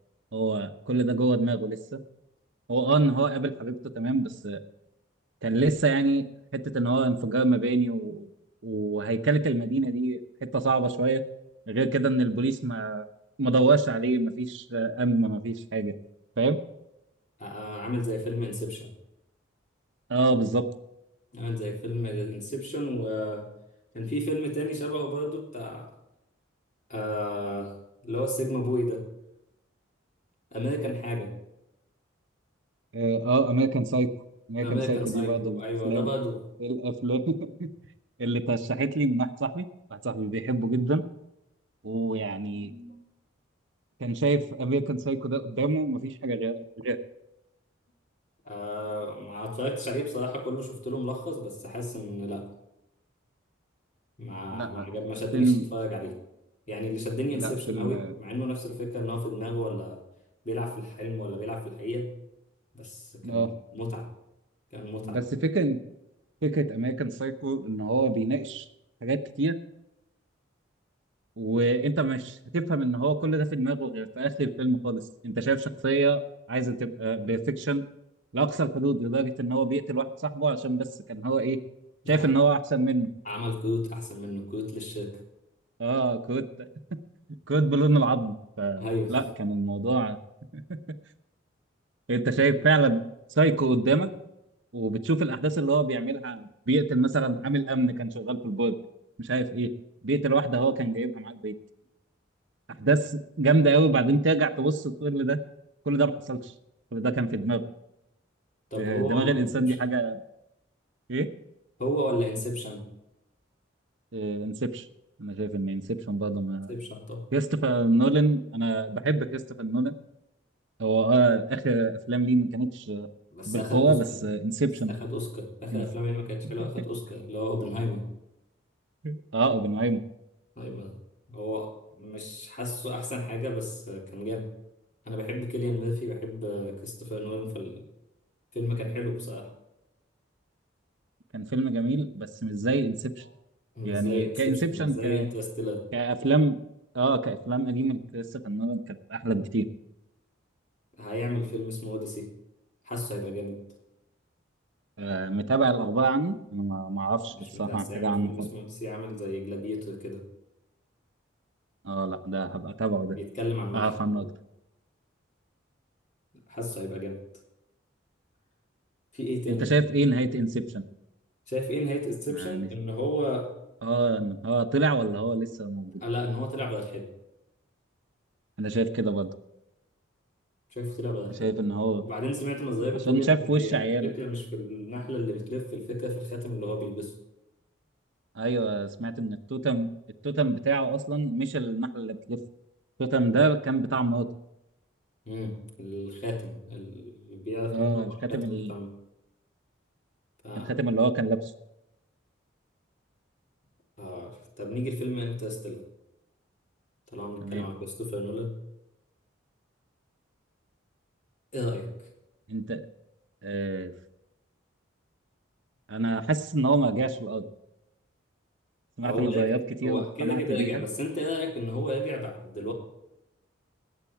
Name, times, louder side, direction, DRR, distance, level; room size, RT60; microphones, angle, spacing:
voice 1, 0.3-2.0 2.7-4.6 5.4-6.3 6.5-8.3 8.6-10.2 10.5-11.2 11.7-13.1 13.4-15.9 16.4-16.6 20.1-20.7 32.9-34.1 34.5-36.1 36.6-37.7 38.2-39.7 39.9-41.0 41.8-42.7 44.0-47.0 54.5-54.9 55.3-55.6 57.3-58.1 63.2-63.5 65.1-65.8 66.4-68.7 69.0-69.6 71.4-76.2 76.5-77.8 78.3-81.6 82.1-83.1 85.8-86.4 87.5-90.2 90.5-90.6 92.1-93.0 93.4-94.1 94.7-98.8 99.2-99.7 100.0-101.5 102.8-103.1 103.4-105.4 105.9-106.5 106.9-107.6 108.8-110.2 111.1-111.3 114.1-114.8 115.2-116.7 117.3-120.0 120.8-123.1 123.5-124.9 125.7-125.9 126.4-126.9 129.0-130.0 141.3-143.0 143.8-145.2 145.9-146.6 146.9-149.7 155.0-158.5 161.8-163.2 163.7-164.3 169.5-170.8 172.3-172.7 173.8-175.9 178.6-179.3 181.4-182.0 183.1-184.1 188.4-189.9 190.2-192.4 193.0-194.3 197.7-198.7 200.5-201.4 207.4-207.7 212.5-212.9 213.4-213.9 215.9-217.4 219.0-220.8, right 3 dB, 70° right, 10 dB, 0.9 m, -26 dB
voice 2, 17.4-18.9 21.3-23.5 23.9-25.9 26.9-27.7 28.0-29.0 30.5-31.3 34.6-36.4 41.9-42.0 42.5-43.0 48.4-52.4 54.2-56.1 56.7-60.0 60.4-62.1 62.7-64.1 64.7-65.2 82.0-82.3 83.2-85.1 88.8-89.1 108.7-109.8 111.8-112.8 116.7-117.3 123.3-124.0 124.9-128.0 130.6-130.9 131.3-134.5 135.0-137.8 138.5-139.5 143.7-145.8 151.0-152.3 152.8-153.6 157.3-160.2 163.2-164.3 166.5-167.2 169.1-169.7 171.5-173.5 176.0-177.1 180.7-181.5 182.0-187.1 195.3-198.9 200.4-200.7 204.0-205.8 207.1-208.5 211.5-211.9 219.0-219.5 219.8-222.7, left 1 dB, 40° left, 1 dB, 3.4 m, -32 dB
19.0 x 8.2 x 4.7 m, 0.87 s
head